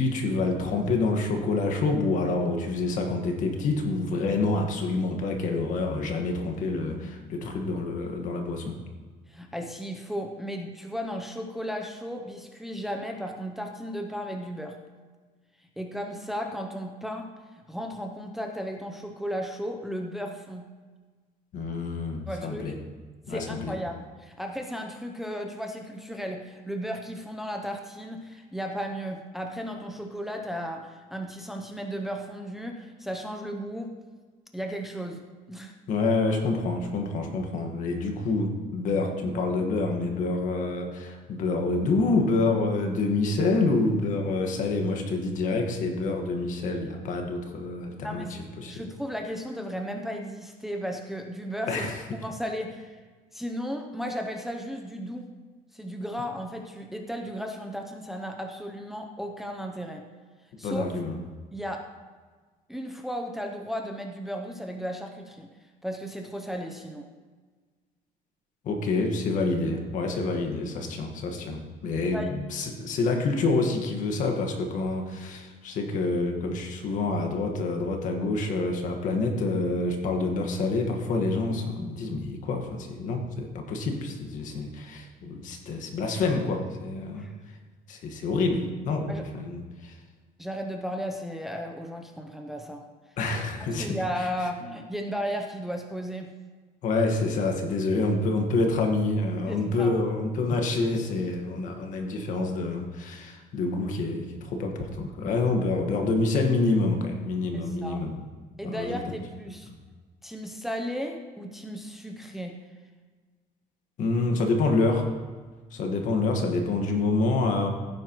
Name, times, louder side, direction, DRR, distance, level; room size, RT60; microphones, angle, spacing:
voice 1, 0.0-8.8 21.5-22.7 23.3-23.8 35.9-48.2 48.6-48.8 51.7-52.0 60.6-61.2 68.6-87.3 87.9-90.0 93.2-94.0 96.8-108.2 108.6-109.0 114.0-115.1 115.7-117.7, left 3 dB, 55° left, 3 dB, 1.7 m, -27 dB
voice 2, 9.3-14.8 15.8-17.3 17.7-20.7 22.3-22.7 23.3-33.9 34.5-35.2 35.5-35.7 48.0-48.4 48.7-51.9 52.1-53.0 53.3-55.3 55.7-60.0 60.6-61.0 61.5-61.9 62.7-65.5 65.8-67.1 72.1-72.3 87.1-87.3 89.1-89.2 90.4-92.8 93.6-96.3 99.5-100.0 107.5-108.0 108.6-109.7 110.2-112.6, equal, ahead, 2 dB, 0.7 m, -35 dB
16.0 x 9.4 x 3.1 m, 1.4 s
cardioid pair, 160°, 16 cm